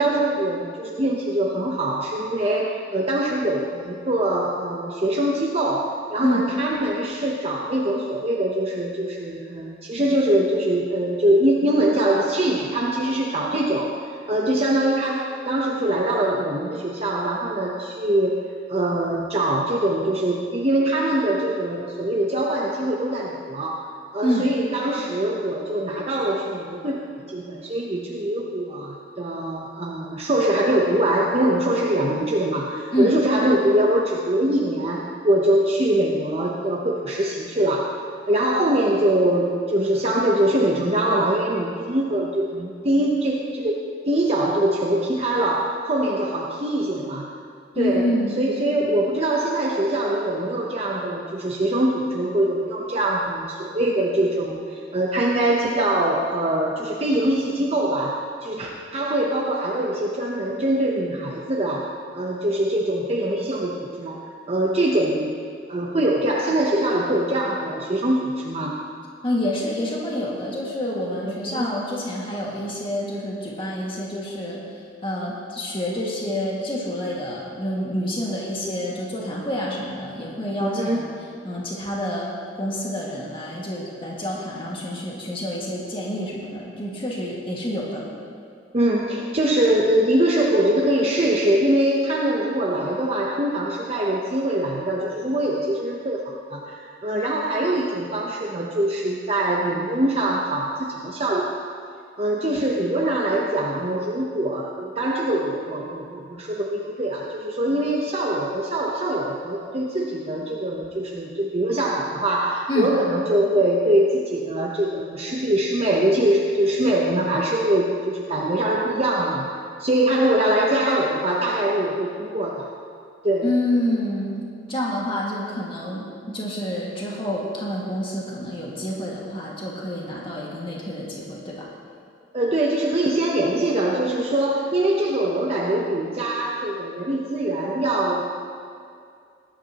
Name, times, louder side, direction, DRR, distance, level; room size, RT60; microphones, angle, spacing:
voice 1, 0.0-14.0 14.3-18.4 18.7-23.9 24.1-27.0 27.3-37.9 38.3-43.8 44.1-47.3 47.8-64.2 64.5-65.3 65.7-68.8 71.2-71.7 80.6-81.1 88.7-101.6 102.2-122.7 123.2-123.5 132.3-138.2, right 1 dB, 35° right, -2 dB, 0.9 m, -23 dB
voice 2, 47.7-48.4 69.2-74.6 75.0-81.1 81.4-82.3 82.6-88.1 112.7-112.9 123.4-124.3 124.7-131.7, equal, 30° left, -4 dB, 2.1 m, -27 dB
19.5 x 11.5 x 3.0 m, 2.4 s
head